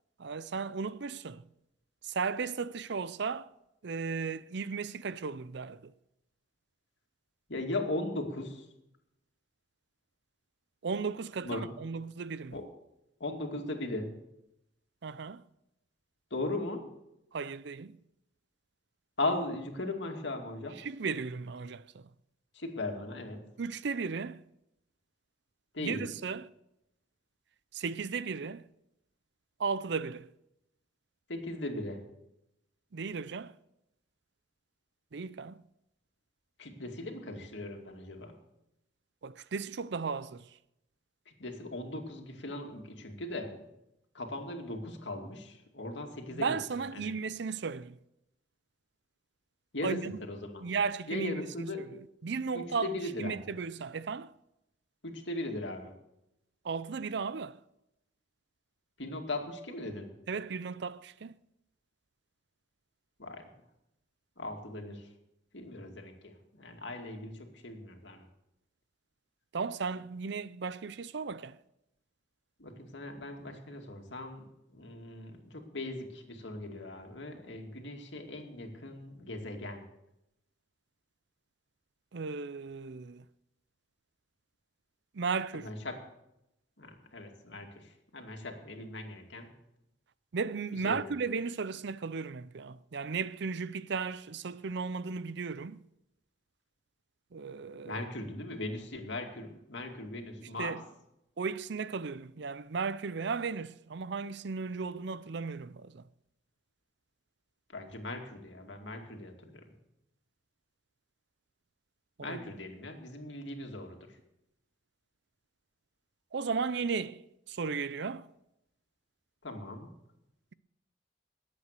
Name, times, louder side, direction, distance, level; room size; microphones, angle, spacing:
voice 1, 0.2-1.4 2.0-3.5 3.8-5.9 10.8-12.6 15.0-15.4 17.3-18.0 20.8-22.0 23.6-24.4 25.8-26.5 27.7-28.6 29.6-30.3 32.9-33.5 35.1-35.6 39.2-40.4 46.3-48.0 49.8-50.1 50.6-51.7 52.2-52.9 53.2-54.3 56.6-57.6 60.3-61.3 69.5-71.6 82.1-83.2 85.1-85.7 90.3-95.8 97.3-98.0 100.6-100.8 101.4-106.0 112.3-112.4 116.3-117.2 117.5-118.3, right 5 dB, 70° right, 0.6 m, -35 dB
voice 2, 7.5-8.7 11.4-11.7 12.5-12.7 13.2-14.1 16.3-16.8 19.2-20.8 22.5-23.4 25.7-26.1 31.3-32.0 36.6-38.3 41.3-43.6 44.1-47.1 49.7-50.6 51.1-51.8 52.5-53.4 55.0-55.9 59.0-60.1 63.2-63.5 64.4-65.1 65.5-68.2 72.6-79.8 85.5-86.0 86.8-89.5 90.7-91.1 97.8-100.8 107.7-109.6 112.2-114.2 119.4-119.9, left 2 dB, 70° left, 2.4 m, -38 dB
20.5 x 8.5 x 6.7 m
head